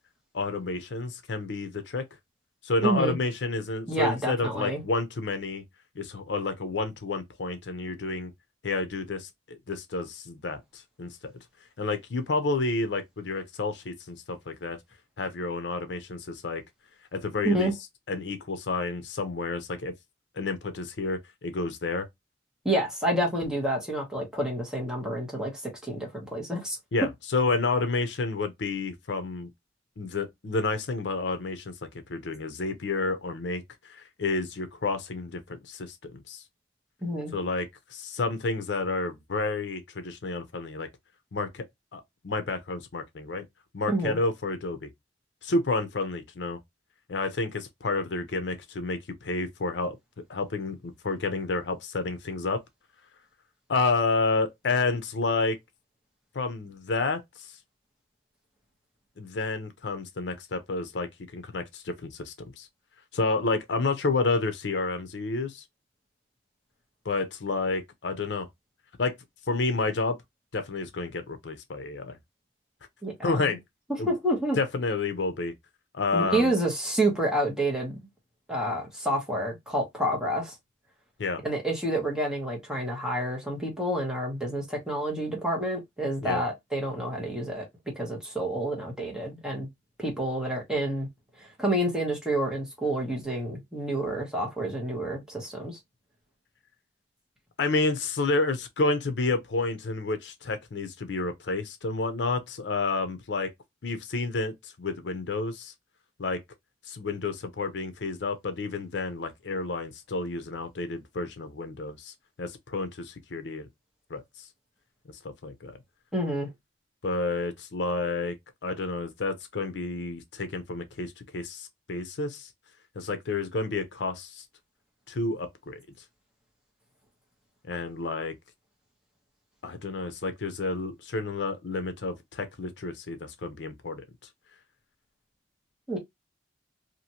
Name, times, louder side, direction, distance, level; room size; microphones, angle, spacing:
voice 1, 0.3-2.0 2.6-5.7 6.0-8.3 8.6-11.3 11.8-14.8 15.2-16.6 17.1-17.7 18.1-19.9 20.4-22.1 26.9-29.5 30.0-31.7 32.1-36.4 37.3-40.9 41.3-41.6 41.9-43.5 43.7-44.9 45.4-46.6 47.1-50.0 50.3-52.6 53.7-55.6 56.3-57.5 59.2-62.7 63.1-65.6 67.0-68.5 69.0-69.1 69.5-70.2 70.5-72.2 73.2-73.6 74.0-74.1 74.6-75.5 75.9-76.5 81.2-81.4 86.2-86.4 97.6-103.5 103.8-105.7 106.2-106.4 106.9-113.7 114.1-114.5 115.4-115.8 117.0-118.3 118.6-122.5 123.0-124.4 125.1-125.8 127.7-128.3 129.6-134.0, left 3 dB, 75° left, 0.6 m, -30 dB
voice 2, 2.8-3.2 3.9-4.8 17.4-17.7 22.6-26.8 37.0-37.3 43.9-44.2 73.0-73.5 74.0-74.6 76.1-77.9 78.5-80.5 81.4-87.6 88.0-89.7 90.0-91.1 91.4-95.8 116.1-116.5 135.9-136.0, right 1 dB, 5° right, 1.0 m, -29 dB
2.9 x 2.5 x 2.7 m
head